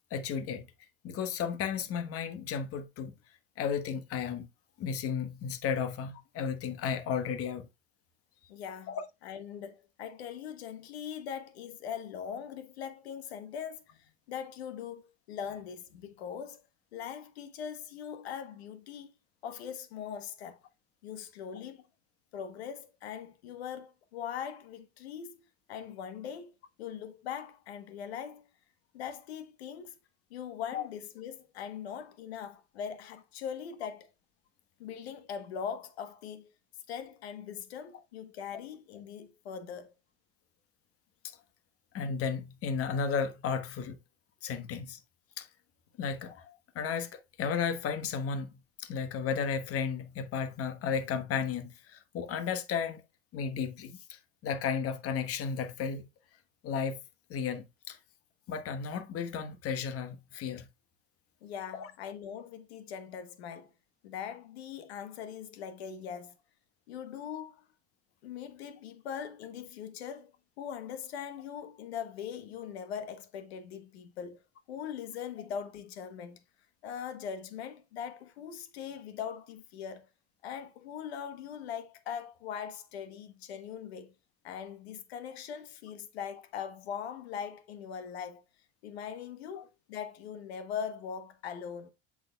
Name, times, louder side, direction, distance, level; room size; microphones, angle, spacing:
voice 1, 0.1-0.7 1.0-3.1 3.6-4.5 4.8-7.7 8.9-9.0 30.7-30.9 41.9-44.0 44.4-45.0 45.4-45.5 46.0-53.0 53.3-56.1 56.6-57.0 57.3-58.0 58.5-60.7 61.7-61.9 89.6-89.7, left 6 dB, 45° left, 1.2 m, -34 dB
voice 2, 8.5-9.0 9.2-16.6 16.9-19.1 19.4-20.6 21.0-21.8 22.3-25.4 25.7-26.5 26.8-28.5 28.9-30.0 30.3-34.1 34.8-36.5 36.9-40.0 61.4-63.7 64.0-66.4 66.9-67.6 68.2-70.3 70.6-74.4 74.7-76.4 76.8-80.1 80.4-84.1 84.4-88.4 88.8-91.9, left 8 dB, 85° left, 1.2 m, -41 dB
7.8 x 6.1 x 2.2 m
hypercardioid pair, 90°, 31 cm